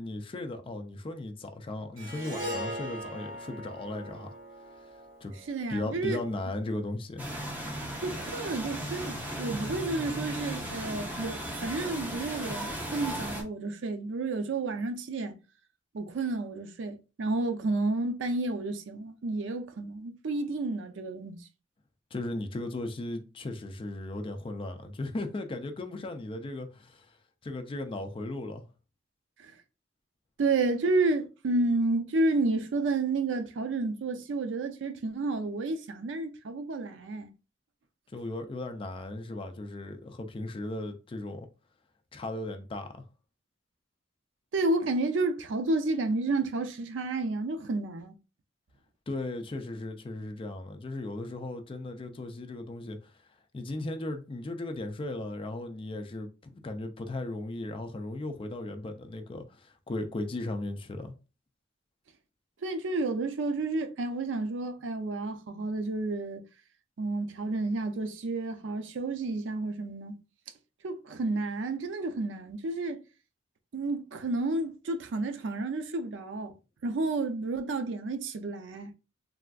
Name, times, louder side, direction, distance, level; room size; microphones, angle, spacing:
voice 1, 0.0-4.4 5.2-5.3 5.7-7.3 22.1-27.2 27.4-28.7 38.1-41.5 42.1-43.0 49.1-53.1 53.5-61.1, left 2 dB, 30° left, 0.4 m, -36 dB
Harp, 2.0-6.4, equal, 50° right, 1.5 m, -40 dB
voice 2, 5.5-6.2 8.0-15.4 15.9-21.4 29.4-29.5 30.4-37.3 44.5-48.1 62.6-66.4 67.0-70.2 70.8-73.0 73.7-76.5 76.8-78.9, right 2 dB, 80° right, 0.5 m, -31 dB
sound 1, 7.2-13.4, equal, 10° right, 0.7 m, -36 dB
3.3 x 2.4 x 2.3 m
head